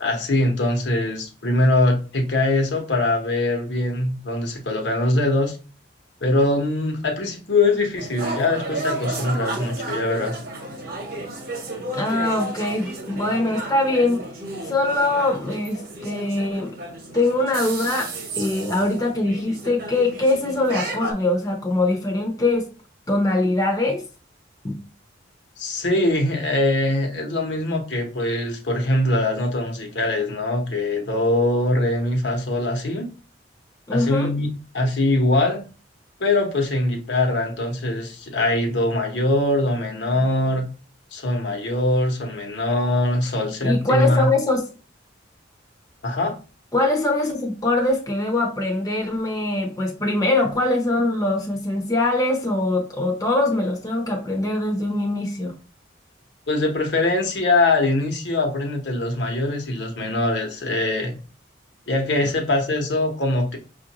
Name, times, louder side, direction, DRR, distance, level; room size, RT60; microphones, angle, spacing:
voice 1, 0.0-5.6 6.2-10.4 25.6-33.1 33.9-34.5 34.7-35.6 36.2-40.7 41.1-44.3 46.0-46.4 56.5-61.2 61.9-63.6, left 2 dB, 65° left, 3 dB, 0.9 m, -22 dB
sound 1, 8.0-21.1, right 2 dB, 50° right, 0.9 m, -32 dB
voice 2, 11.9-14.2 14.6-16.7 17.1-22.7 23.1-24.0 24.6-24.8 33.9-34.3 43.6-44.6 46.7-55.5, left 2 dB, 20° left, 0 dB, 0.6 m, -22 dB
5.5 x 2.5 x 2.9 m, 0.35 s
head